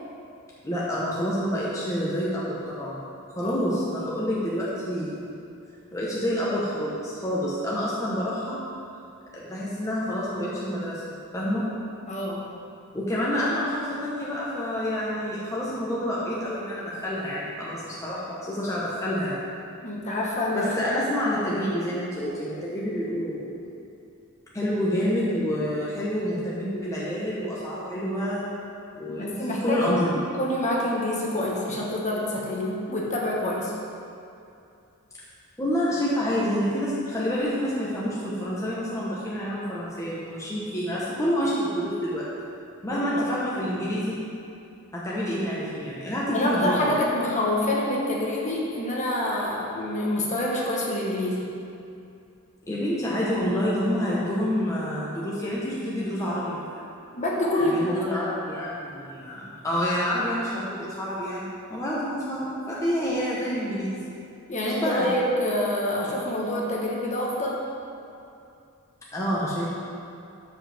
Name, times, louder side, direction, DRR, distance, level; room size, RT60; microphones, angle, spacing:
voice 1, 0.6-3.0 3.3-5.3 5.9-8.6 9.3-11.6 12.9-19.5 20.5-23.6 24.5-28.7 29.0-29.3 29.6-30.2 35.6-42.2 42.8-44.2 44.9-46.9 52.7-56.8 57.6-64.0 64.8-65.1 69.1-69.7, equal, 15° left, -7 dB, 1.1 m, -28 dB
voice 2, 12.1-12.4 19.8-20.7 29.1-33.7 42.9-43.2 46.3-51.5 57.1-58.0 64.5-67.6, left 1 dB, 35° left, -3 dB, 1.3 m, -27 dB
13.0 x 5.1 x 3.5 m, 2.6 s
head